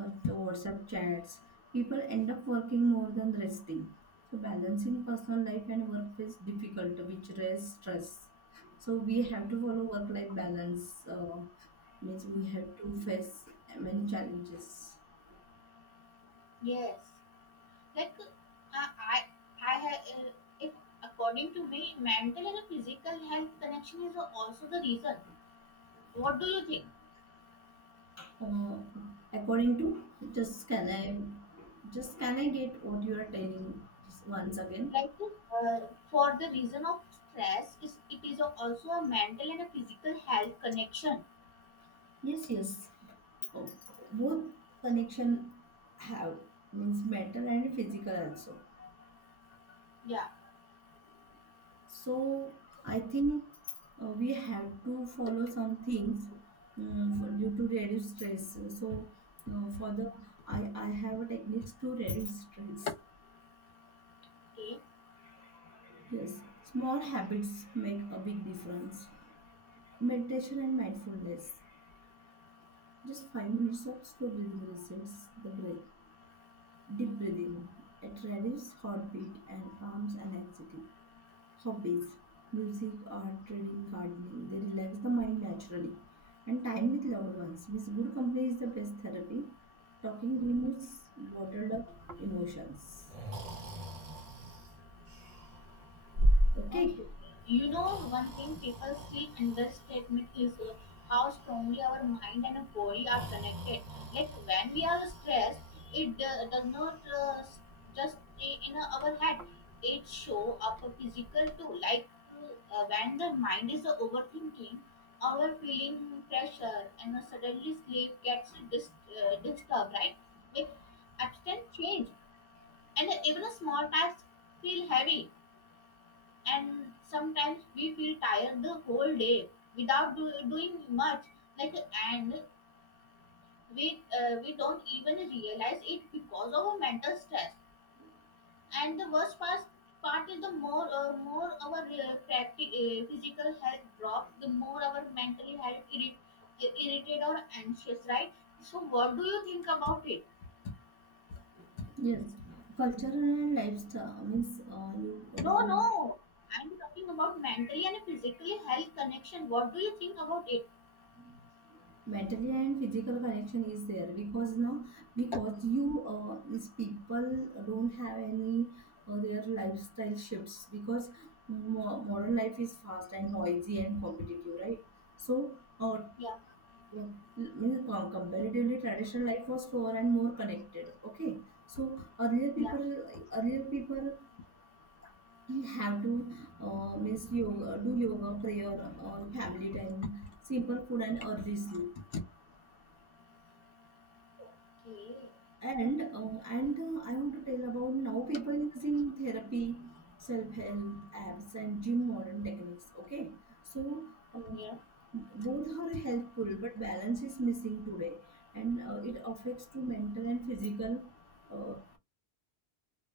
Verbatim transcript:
the WhatsApp chats, people end up working more than resting. So balancing personal life and work is difficult, which raises stress. So we have to follow work-life balance. Uh, means we have to face many challenges. Yes. Like uh, I, I have. Uh, if according to me, mental and physical health connection is also the reason. What do you think? Uh, According to, just can I just can I get what you are telling just once again? Like uh, for the reason of stress, is it is also a mental and a physical health connection. Yes, yes. Oh, both connection have means mental and physical also. Yeah. So I think uh, we have to follow some things um, for, due to reduce stress. So uh, for the I I have a techniques to reduce stress. Okay. Yes, small habits make a big difference. Meditation and mindfulness. Just five minutes of slow breathing resets the brain. Deep breathing. It reduces heartbeat and calms anxiety. Hobbies. Music, art, reading, gardening. They relax the mind naturally. And time with loved ones. Means good company is the best therapy. Talking removes bottled up emotions. Okay. Okay. You know, one thing people still underestimate is uh, how strongly our mind and body are connected. Like when we are stressed, it uh, does not uh, s- just stay in our head. It show up a physical too. Like uh, when the mind is uh, overthinking, our feeling pressure and uh, suddenly sleep gets dis- uh, disturbed. Right? Like abstent change, and even a small task feel heavy, and sometimes we feel tired the whole day without do, doing much, like, and we uh, we don't even realize it because of our mental stress. And the worst part part is the more uh, more our uh, practi- uh, physical health drop, the more our mental health irrit- irritated or anxious, right? So what do you think about it? Yes. Cultural and lifestyle means uh, you No, uh, no, I'm talking about mentally and physically health connection. What do you think about it? mentally and physical connection is there because now because you uh, these people don't have any uh, their lifestyle shifts because mo- modern life is fast and noisy and competitive, right? So uh, Yeah. uh, means, uh, comparatively traditional life was slower and more connected. Okay, so earlier Yeah. people earlier people have to uh, means yoga do yoga prayer uh, family time simple food and early sleep. Okay. And uh, and uh, I want to tell about now people using therapy, self-help apps, and gym modern techniques. Okay, so uh, Yeah. both are helpful, but balance is missing today, and uh, it affects to mental and physical uh,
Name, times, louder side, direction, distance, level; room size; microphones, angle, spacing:
voice 1, 0.0-1.4 1.7-4.0 4.3-8.2 8.5-11.7 12.0-15.0 15.3-15.4 28.2-35.0 42.2-43.2 43.5-44.5 44.8-45.5 46.0-46.5 46.7-49.1 49.7-49.8 50.1-50.3 51.9-52.6 52.8-53.6 54.0-59.1 59.5-62.9 65.2-69.4 69.7-71.8 73.0-75.9 76.9-77.7 78.0-80.9 81.6-82.2 82.5-86.0 86.5-89.5 90.0-93.0 96.5-97.1 117.1-117.2 122.6-122.7 138.0-138.1 151.6-151.7 152.0-155.9 161.2-161.4 161.7-174.8 175.2-176.1 176.9-181.5 181.8-184.3 185.0-185.1 185.5-192.0 194.4-194.5 195.6-203.4 203.6-204.6 205.1-211.1 211.5-212.0, right 2 dB, 25° right, 0.3 m, -36 dB
voice 2, 16.6-17.0 17.9-18.1 18.7-19.2 19.6-20.3 20.6-20.7 21.2-25.2 26.1-26.8 34.9-35.9 36.1-37.0 37.3-37.7 38.2-41.2 50.0-50.3 64.6-64.8 96.7-96.8 97.5-100.7 101.1-103.8 104.1-105.5 105.9-107.4 108.0-108.1 108.4-109.4 109.8-112.0 112.3-114.8 115.2-118.8 119.1-120.1 120.5-120.6 121.2-122.0 123.0-124.1 124.6-125.2 126.5-129.4 129.8-131.2 131.6-132.4 133.7-136.0 136.3-137.5 138.7-139.6 140.0-146.1 146.6-148.3 148.7-150.2 155.4-156.1 156.5-156.7 157.0-160.6 176.2-176.3 182.6-182.8 194.9-195.3 204.5-204.8, left 4 dB, 65° left, 0.8 m, -34 dB
Breathing, 91.9-111.6, right 1 dB, 60° right, 0.9 m, -38 dB
2.3 x 2.1 x 3.2 m
omnidirectional pair, 1.1 m